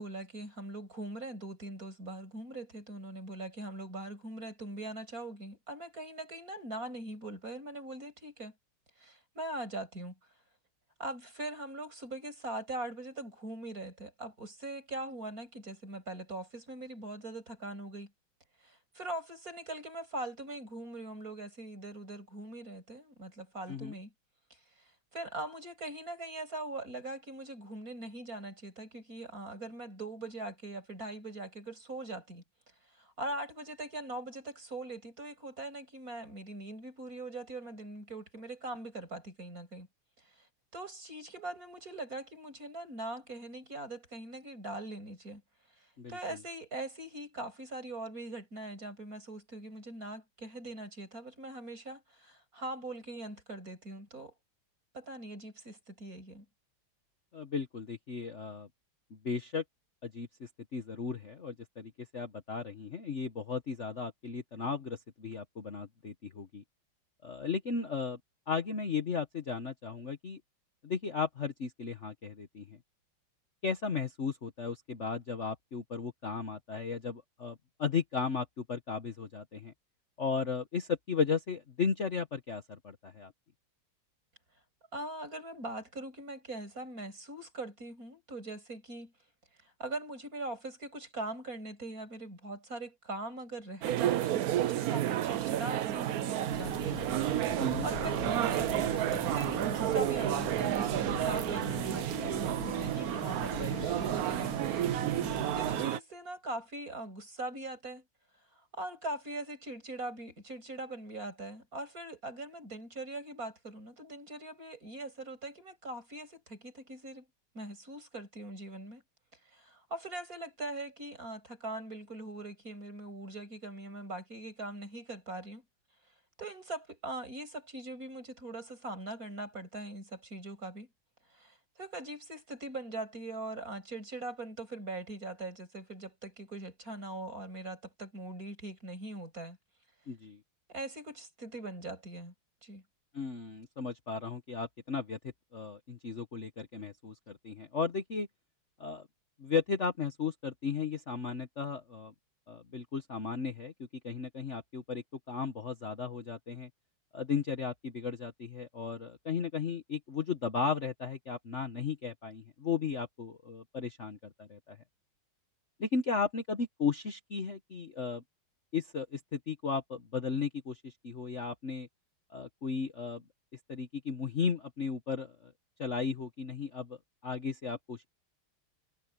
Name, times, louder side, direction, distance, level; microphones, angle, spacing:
voice 1, 0.0-8.5 9.0-10.2 11.0-18.1 18.6-24.1 25.1-32.4 33.0-39.9 40.4-40.5 40.7-45.4 46.1-54.3 54.9-56.4 84.9-89.1 89.8-97.0 97.4-104.5 105.5-108.0 108.7-117.2 117.5-119.0 119.5-125.6 126.4-130.9 131.3-139.6 140.7-142.3 142.6-142.8, right 2 dB, 40° right, 8.1 m, -41 dB
voice 2, 46.0-46.4 57.3-58.7 59.1-59.6 60.0-66.6 67.2-68.2 68.5-70.4 70.8-72.8 73.6-79.7 80.2-83.3 97.6-97.9 140.1-140.4 143.1-145.2 145.5-148.3 148.8-149.1 149.4-152.1 152.5-153.7 154.0-156.7 157.1-164.8 165.8-168.2 168.7-171.9 172.3-173.2 173.7-175.5 175.8-177.0 177.2-178.1, left 5 dB, 40° left, 1.3 m, -35 dB
sound 1, 93.8-106.0, right 12 dB, 75° right, 0.8 m, -31 dB
sound 2, 96.5-105.9, left 8 dB, 65° left, 2.1 m, -42 dB
omnidirectional pair, 2.3 m